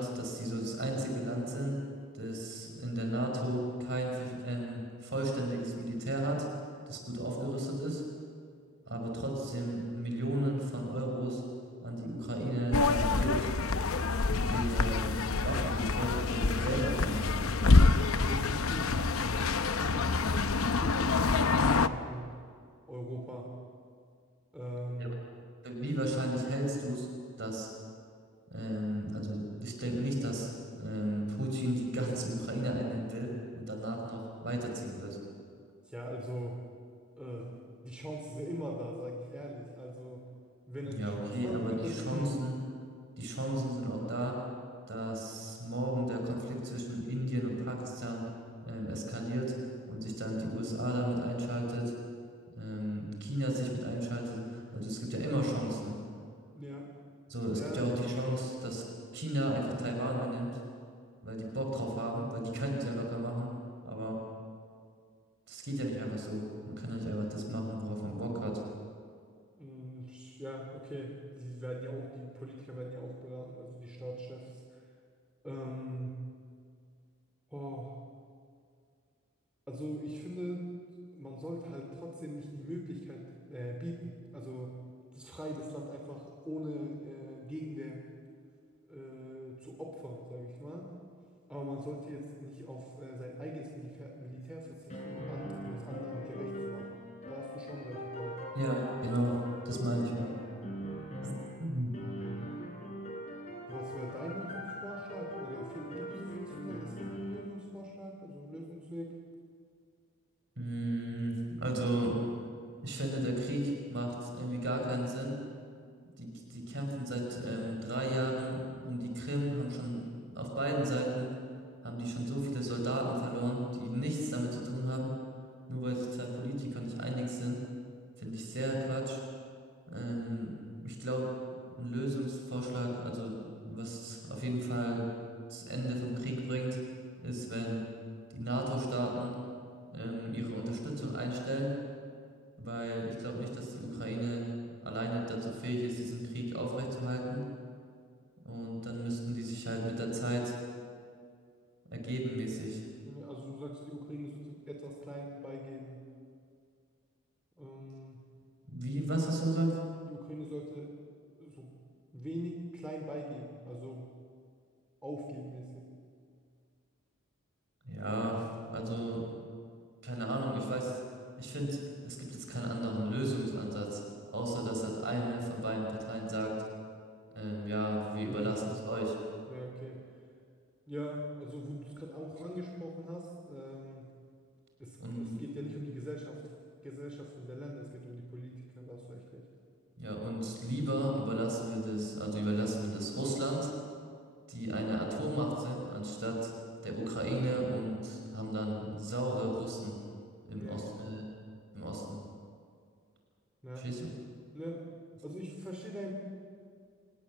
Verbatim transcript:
dass die so das einzige Land sind, das in der NATO kein ein vollständiges Militär hat, das gut aufgerüstet ist, aber trotzdem Millionen von Euros an die Ukraine Europa. Ähm ja. Wie wahrscheinlich hältst du es, dass, ähm, also ich denke nicht, dass ähm, Putin die ganze Ukraine einnehmen will und danach noch weiterziehen wird. Ja, also äh, die Chancen sind immer da, sage ich ehrlich. Also wenn es ja, okay, aber die Chancen, die Chancen sind auch da, dass morgen der Konflikt zwischen Indien und Pakistan ähm, eskaliert und sich dann die U S A damit einschaltet, ähm, China sich mit einschaltet. Also es gibt ja immer Chancen. Ja. So, es ja. gibt ja auch die Chance, dass China einfach Taiwan annimmt, weil die Bock drauf haben, weil die können es ja locker machen, aber das geht ja nicht einfach so. Man kann nicht einfach das machen, worauf man Bock hat. Ja, okay. Die werden ja auch, die Politiker werden ja auch beraten, also die Staatschefs. Ähm, oh. Also ich finde, man sollte halt trotzdem nicht die Möglichkeit äh, bieten, also das freie das Land einfach ohne äh, Gegenwehr äh, zu opfern, sage ich mal. Aber man sollte jetzt nicht auf äh, sein eigenes Militär, Militär verzichten, um das anderen gerecht zu machen. Da hast du schon recht. Ja, genau, das meine ich. Was wäre dein Lösungsvorschlag? Oder gibt es einen Lösungsvorschlag, also Lösungsweg? Also, ich finde, der Krieg macht irgendwie gar keinen Sinn. Die, die kämpfen seit ähm, drei Jahren um die Krim, haben schon auf beiden Seiten haben die schon so viele Soldaten verloren, die nichts damit zu tun haben, nur weil sich zwei Politiker nicht einig sind. Finde ich sehr Quatsch. Ähm, ich glaube, ein Lösungsvorschlag, also was auf jeden Fall das Ende vom Krieg bringt, ist, wenn die NATO-Staaten ähm, ihre Unterstützung einstellen, weil ich glaube nicht, dass die Ukraine alleine dazu fähig ist, diesen Krieg aufrechtzuerhalten. Und dann müssten die sich halt mit der Zeit ergeben mäßig. Also du sagst, die Ukraine ist etwas klein beigeben. Wie, was hast du gesagt? Die Ukraine sollte so wenig klein beigeben, also aufgeben mäßig. Ja, also, keine Ahnung, ich weiß, ich finde, es gibt jetzt keinen anderen Lösungsansatz, außer dass halt eine von beiden Parteien sagt, ähm, ja, wir überlassen es euch. Ja, okay. Ja, also wo du es gerade auch angesprochen hast, ähm, es, es geht ja nicht um die Gesellschaft, Gesellschaft der Länder, es geht um die Politiker, da hast du echt recht. Ja, und lieber überlassen wir das, also überlassen wir das Russland, die eine Atommacht sind, anstatt der Ukraine und haben dann saure Russen im Osten. Äh, im Osten. Ja. Verstehst du? Ja. Also ich verstehe deinen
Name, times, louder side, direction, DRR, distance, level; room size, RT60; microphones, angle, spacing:
voice 1, 0.0-1.8 2.1-6.4 6.9-8.0 8.9-11.4 11.8-13.5 14.3-15.0 15.4-18.0 25.0-25.1 25.6-27.1 27.4-27.7 28.5-30.5 30.7-35.2 40.8-42.6 43.2-44.4 44.9-48.2 48.6-49.5 49.8-51.9 52.6-55.9 57.3-58.8 59.1-60.6 61.2-63.5 63.8-64.2 65.5-68.6 98.5-100.3 101.2-101.3 101.6-101.9 110.6-112.2 112.8-115.3 116.2-120.0 120.3-121.3 121.8-125.1 125.7-127.6 128.2-129.2 129.9-131.3 131.7-133.4 133.6-135.0 135.5-136.8 137.2-137.8 138.3-139.4 139.9-141.7 142.6-144.4 144.8-147.4 148.4-150.5 151.9-152.8 158.7-159.8 167.8-168.4 168.7-169.2 170.0-171.0 171.4-171.8 172.0-174.0 174.3-176.5 177.3-179.2 185.0-185.4 190.0-193.7 194.5-196.5 196.8-200.0 200.5-201.2 201.7-202.2 203.8-204.1, right 1 dB, 50° right, 2 dB, 5.2 m, -34 dB
sound 1, 12.7-21.9, left 3 dB, 75° left, 0.8 m, -27 dB
voice 2, 18.2-22.3 22.9-23.5 24.5-25.3 35.9-36.6 37.2-40.3 40.7-42.4 56.5-56.9 57.6-57.8 69.6-74.6 75.4-76.2 77.5-78.0 79.7-80.7 81.1-84.8 85.1-88.1 88.9-90.9 91.5-98.4 101.3-101.9 103.7-109.2 153.0-156.1 157.6-158.2 160.1-160.9 161.4-161.8 162.1-164.1 165.0-165.9 178.2-178.8 179.5-180.1 180.9-184.1 184.8-186.5 186.8-189.5 200.5-200.9 203.6-203.9 204.5-204.8 205.2-206.1, equal, 5° right, -1 dB, 2.6 m, -42 dB
sound 2, 94.4-101.7 101.9-107.6, equal, 30° left, 4.0 m, -42 dB
26.5 x 19.0 x 7.4 m, 2.2 s
head